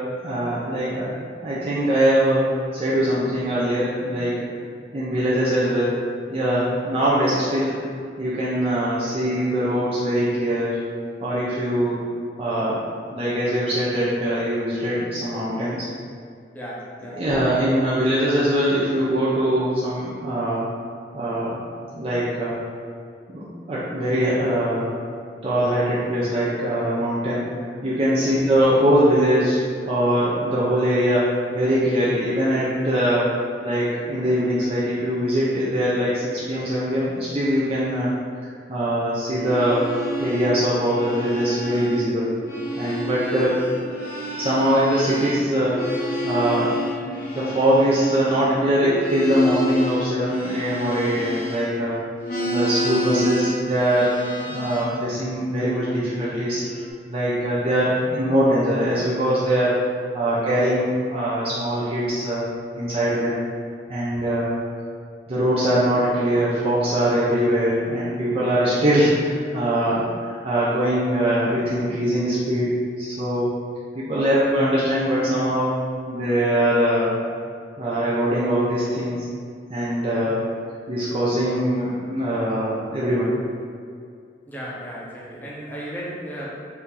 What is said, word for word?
uh, like uh, I think I have uh, said you something earlier, like in villages as well. Yeah, nowadays still you can uh, see the roads very clear. Or if you uh, like as you have said that uh, you visited some mountains. Yeah, yeah, Yeah, in uh, villages as well, if you go to some uh, uh, like uh, a very uh, tall heighted place like uh, mountain, you can see the whole village or the whole area very clearly, even at uh, like in the evenings. Like if you visit there like six p m seven p m, still you can uh, uh, see the areas of all the villages very visible. And but uh, somehow in the cities, uh, uh, the fog is uh, not clear till the morning of seven a m or eight a m. Like uh, the school buses, they are uh, facing very much difficulties. Like uh, they are in more danger as because they are uh, carrying uh, small kids uh, inside them, and uh, the roads are not clear, fogs are everywhere, and people are still uh, uh, going uh, with increasing speed. So people have to understand, but somehow they are uh, uh, avoiding all these things, and uh, this causing uh, everyone. yeah, yeah, exactly. And I even uh,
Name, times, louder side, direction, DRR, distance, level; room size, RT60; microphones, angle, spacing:
voice 1, 0.2-1.2 1.4-2.4 2.7-4.5 4.9-5.9 6.3-7.8 8.2-10.8 11.2-12.0 12.4-12.8 13.1-15.9 17.1-20.7 21.1-21.6 21.9-22.6 23.3-25.0 25.4-27.4 27.8-29.6 29.8-33.3 33.6-38.1 38.7-39.9 40.2-42.3 42.7-43.5 44.4-46.7 47.3-52.0 52.4-54.1 54.5-56.6 57.1-59.7 60.1-62.5 62.8-63.4 63.9-64.6 65.3-70.0 70.4-73.5 73.9-75.7 76.1-77.1 77.8-79.2 79.7-80.4 80.9-83.3, equal, 30° right, -9 dB, 0.5 m, -22 dB
voice 2, 16.5-17.2 28.1-28.3 69.8-70.0 80.2-80.4 84.5-86.6, equal, 10° left, -6 dB, 0.7 m, -35 dB
sound 1, 39.3-42.1 42.4-51.8 52.2-55.0 55.6-56.9, left 1 dB, 50° left, 0.9 m, -29 dB
4.4 x 2.7 x 3.7 m, 2.2 s
head